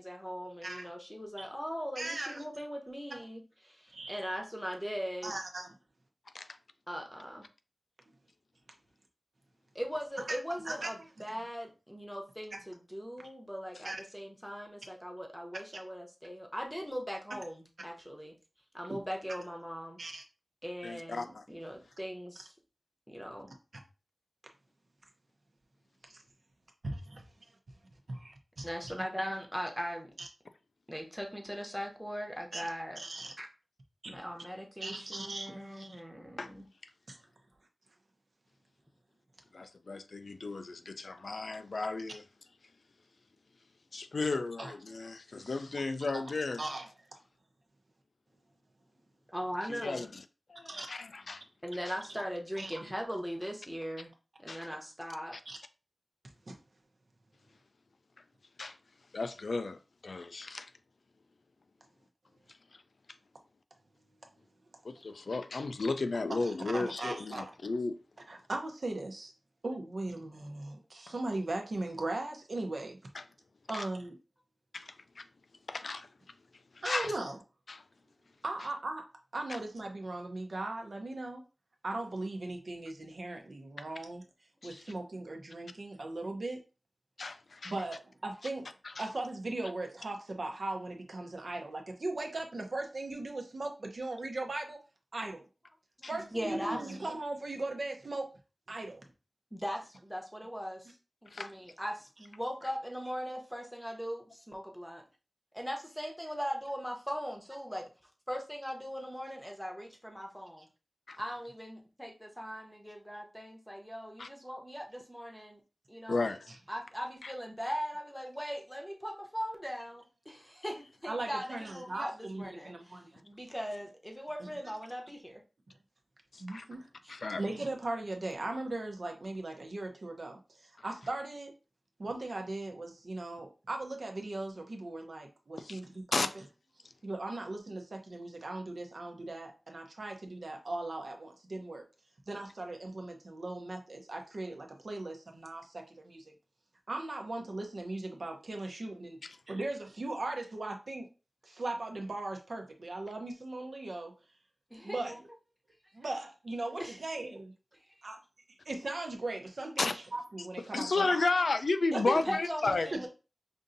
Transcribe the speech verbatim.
at home, and, you know, she was like, "Oh, like, you should move in with me." And that's when I did. Uh, it wasn't, it wasn't a bad, you know, thing to do, but, like, at the same time, it's like I would, I wish I would have stayed. I did move back home, actually. I moved back in with my mom, and, you know, things, you know. That's when I got, I, I, they took me to the psych ward. I got my uh, medication. And that's the best thing you do is just get your mind, body, and spirit right, man. Because them things out there. Oh, I know. And then I started drinking heavily this year, and then I stopped. That's good, cause what the fuck? I'm just looking at little weird shit in my food. I'm gonna say this. Oh, wait a minute. Somebody vacuuming grass? Anyway, um, I don't know. I, I, I, I know this might be wrong of me. God, let me know. I don't believe anything is inherently wrong with smoking or drinking a little bit. But I think I saw this video where it talks about how when it becomes an idol. Like, if you wake up and the first thing you do is smoke, but you don't read your Bible, idol. First thing yeah, you do when you come home before you go to bed, smoke, idol. That's that's what it was for me. I woke up in the morning, first thing I do, smoke a blunt. And that's the same thing that I do with my phone, too. Like, first thing I do in the morning is I reach for my phone. I don't even take the time to give God thanks. Like, yo, you just woke me up this morning. You know, right. I I be feeling bad. I be like, wait, let me put my phone down. I like God to turn on gospel music in the morning. Because if it weren't for him, I would not be here. Mm-hmm. Make it a part of your day. I remember there was like maybe like a year or two ago. I started, one thing I did was, you know, I would look at videos where people were like, what seemed to be perfect. You know, I'm not listening to secular music. I don't do this. I don't do that. And I tried to do that all out at once. It didn't work. Then I started implementing little methods. I created like a playlist of non-secular music. I'm not one to listen to music about killing, shooting, and but there's a few artists who I think slap out them bars perfectly. I love me some Leo, but but you know what you're saying. I, it sounds great, but some things shock me when it comes. I swear to God, you be bumping like.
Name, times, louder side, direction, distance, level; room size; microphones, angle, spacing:
voice 1, 0.0-5.4 6.9-7.5 9.7-18.4 18.7-20.0 20.6-22.5 23.1-23.5 28.6-30.1 30.9-33.0 33.4-33.5 34.0-36.7 49.3-50.1 51.6-54.1 54.4-55.4 96.0-96.8 99.5-101.0 101.2-105.0 105.5-107.9 108.3-110.7 111.2-115.6 115.9-116.3 116.7-125.4 127.0-127.1 154.7-155.0 156.8-157.0 161.9-163.1, equal, ahead, 0.8 m, -39 dB
voice 2, 2.0-2.4 3.9-4.2 5.2-5.7 10.2-10.4 10.7-10.9 13.8-14.0 18.9-19.0 20.0-20.2 26.0-26.2 26.8-27.2 28.1-28.7 30.2-30.3 32.5-32.7 33.0-33.3 34.0-34.2 34.8-36.0 37.1-37.2 44.6-44.7 46.1-46.2 46.6-46.9 50.6-50.9 52.6-52.8 55.5-55.6 56.5-56.6 66.3-67.5 68.3-69.3 69.6-73.0 73.7-74.1 76.8-77.4 78.4-79.0 79.3-81.4 81.8-84.2 84.6-86.6 87.6-88.7 89.0-94.8 95.1-95.4 96.1-98.3 98.7-99.0 121.1-123.2 124.4-124.5 126.4-126.9 127.4-131.5 132.0-136.4 137.0-141.8 142.3-146.3 146.9-149.2 149.5-151.1 151.4-154.1 154.8-155.2 155.9-157.5 158.0-158.2 158.7-161.2 161.9-162.0 162.9-163.1, right 2 dB, 70° right, 0.7 m, -38 dB
voice 3, 20.8-21.5 36.4-36.5 39.5-42.2 43.9-46.6 49.7-50.2 50.5-51.4 54.5-54.7 58.6-58.8 59.1-60.7 64.8-68.0 73.1-73.2 73.7-73.9 74.7-75.2 75.7-76.1 76.7-77.2 77.7-77.8 79.5-79.6 84.6-84.8 87.2-87.7 88.8-89.0 96.0-96.1 101.3-101.5 111.1-111.2 114.2-114.3 116.1-116.5 117.2-117.3 126.3-126.7 127.1-127.4 135.6-135.8 136.1-136.3 149.2-149.3 159.8-159.9 160.7-162.9, left 3 dB, 80° left, 0.3 m, -34 dB
5.2 x 2.6 x 2.6 m
wide cardioid pair, 65°, 0 cm